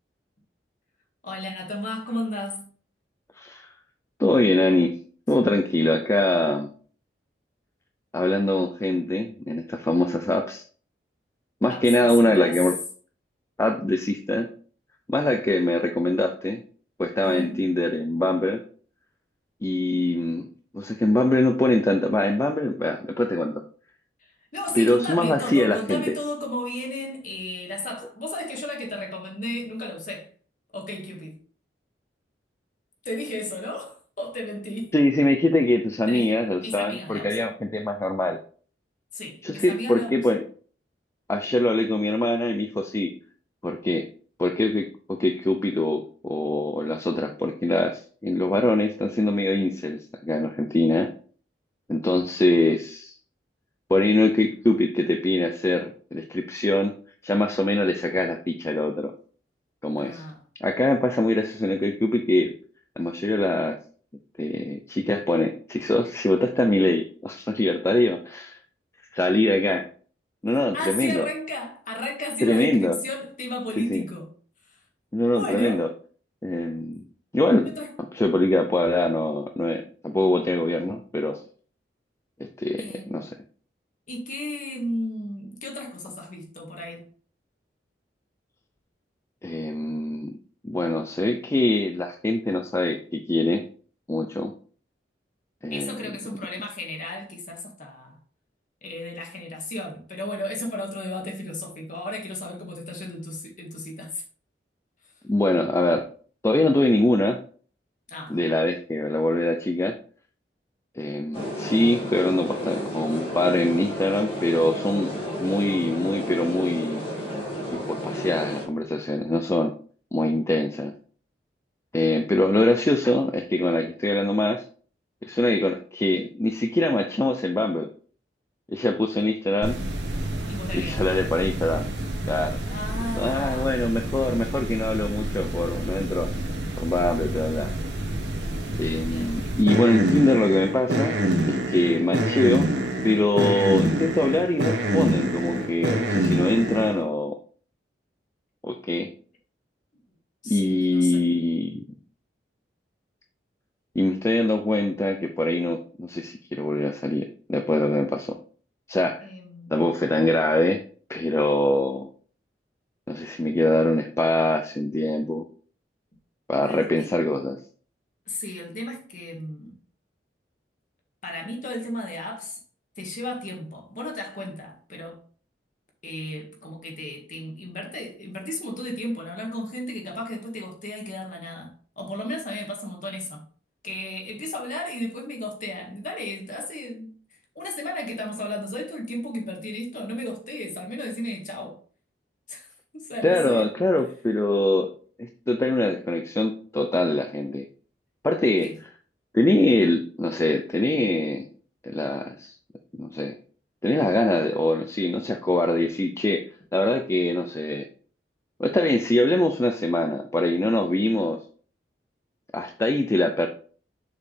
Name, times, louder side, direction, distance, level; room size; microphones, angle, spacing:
voice 1, 1.2-2.7 11.7-12.6 17.2-17.6 24.5-30.3 30.7-31.4 33.0-34.9 36.1-37.6 39.1-40.3 60.0-60.4 70.7-74.3 75.4-75.9 77.7-77.9 82.8-83.3 84.1-87.1 95.7-98.2 98.8-104.2 108.1-108.4 130.5-131.0 132.7-133.7 139.1-139.4 150.4-151.2 159.2-159.8 166.6-167.1 168.3-169.7 171.2-172.6 173.0-175.2 176.0-183.4 183.8-187.2 187.6-191.8 192.5-192.7 192.9-193.7 198.6-198.8, left 1 dB, 45° left, 1.8 m, -34 dB
voice 2, 3.4-3.7 4.2-4.9 5.3-6.7 8.1-10.6 11.6-12.7 13.6-14.5 15.1-16.6 17.0-18.6 19.6-20.5 20.7-23.5 24.7-26.0 34.9-38.4 39.4-40.4 41.3-43.1 43.6-44.1 44.4-51.1 51.9-53.2 53.9-56.9 57.2-59.1 59.8-60.2 60.6-62.5 63.0-63.8 64.4-68.6 69.1-69.9 70.4-71.3 72.4-73.0 73.9-74.0 75.1-75.9 76.4-77.0 77.3-77.7 78.1-81.4 82.6-83.3 89.4-90.3 90.6-93.6 94.1-94.5 95.6-96.1 105.3-106.1 106.4-107.4 108.3-109.9 111.0-115.1 115.4-117.0 117.9-119.7 120.1-120.9 121.9-124.6 125.2-127.9 128.7-129.8 130.7-131.9 132.3-132.6 133.2-136.3 136.8-137.7 138.8-141.2 141.5-142.7 143.0-147.4 148.6-149.1 150.5-151.8 154.0-158.4 158.9-159.2 159.7-160.8 161.1-162.1 163.1-165.4 166.5-167.6 193.2-194.9 195.2-197.6 198.2-198.7 199.3-201.5 201.8-202.5 202.9-203.3 203.8-206.4 206.7-207.9 208.6-211.4 212.5-213.5, left 1 dB, 15° left, 0.4 m, -23 dB
A large crowd of people talking, 111.3-118.6, equal, 30° left, 1.8 m, -32 dB
sound 1, 129.6-147.0, right 1 dB, 85° right, 1.4 m, -27 dB
6.8 x 5.1 x 3.3 m
head